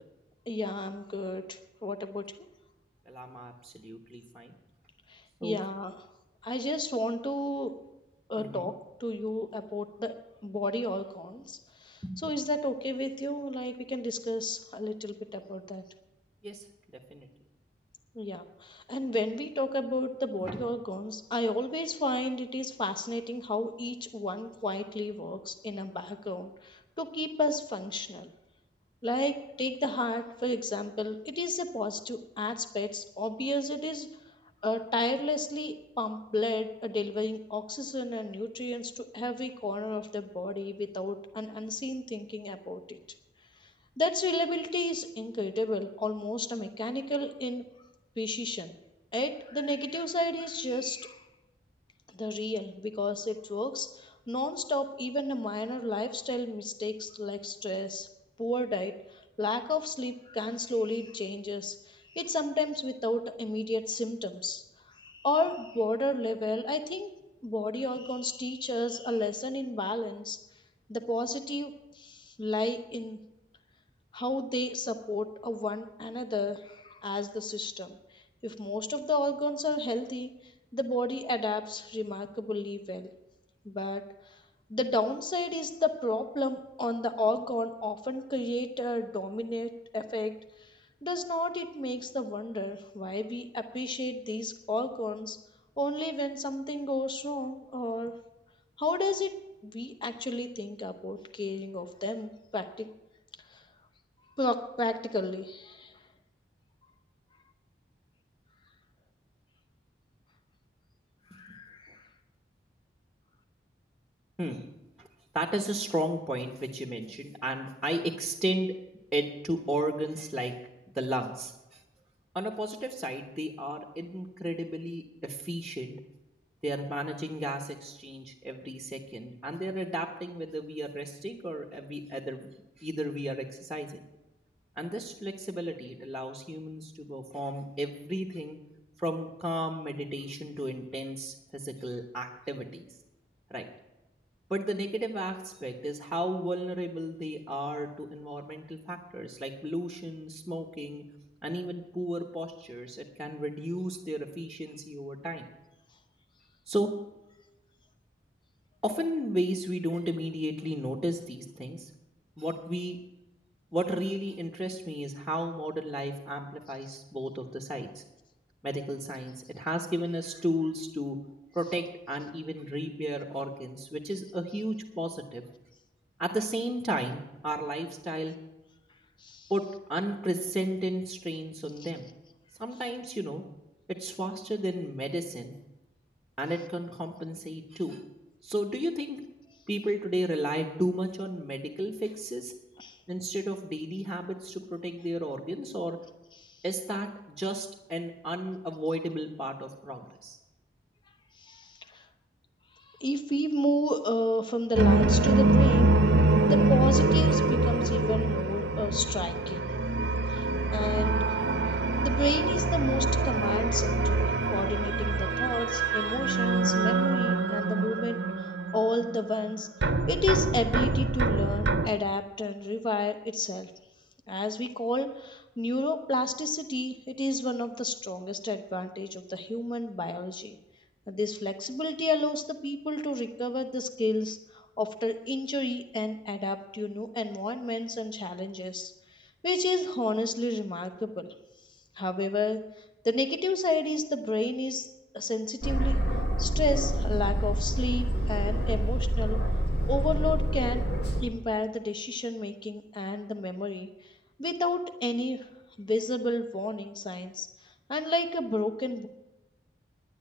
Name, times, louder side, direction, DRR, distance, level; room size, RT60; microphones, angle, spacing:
voice 1, 0.5-2.2 5.1-6.0 6.4-7.7 8.3-8.7 9.0-10.1 10.4-15.8 18.1-28.3 29.0-34.1 34.6-43.0 44.0-47.6 48.2-48.7 49.1-51.3 52.1-58.1 58.4-64.6 64.9-67.1 67.4-70.4 70.9-73.2 74.1-80.3 80.7-83.1 83.6-84.4 84.7-90.3 90.6-90.7 91.0-95.4 95.8-98.1 98.8-99.3 99.6-102.9 103.5-103.6 104.4-106.0 111.3-112.1 179.2-179.5 181.8-181.9 192.8-193.0 196.4-196.6 201.4-202.1 202.8-205.9 206.5-209.7 210.3-211.3 211.7-211.8 212.0-219.7 220.1-223.7 224.3-230.6 231.1-241.3 242.0-244.9 245.1-246.0 246.4-249.4 249.9-250.8 251.2-254.1 254.4-255.5 255.8-259.1, left 1 dB, 25° left, 8 dB, 0.8 m, -32 dB
voice 2, 3.1-4.5 5.4-5.6 8.4-8.7 12.0-12.2 16.4-16.7 17.1-17.3 20.4-20.6 111.3-111.6 114.4-114.6 115.0-115.1 115.3-118.7 119.1-120.5 120.9-121.8 122.3-126.0 126.6-132.5 132.8-134.0 134.8-138.6 139.0-142.9 143.5-143.6 144.5-151.0 151.4-155.5 156.7-156.9 158.8-161.9 162.4-163.0 163.7-168.0 168.6-171.2 171.5-175.4 176.2-178.4 179.5-182.1 182.6-183.4 184.0-185.5 186.4-188.0 188.4-189.2 189.7-192.5 193.1-196.0 196.6-200.4, equal, ahead, 3 dB, 1.0 m, -34 dB
sound 1, 204.7-219.5 219.8-221.9, right 2 dB, 85° right, 0.8 m, -25 dB
Aircraft, 245.6-251.2, right 1 dB, 75° left, 1.8 m, -27 dB
10.5 x 9.6 x 8.6 m, 0.98 s
head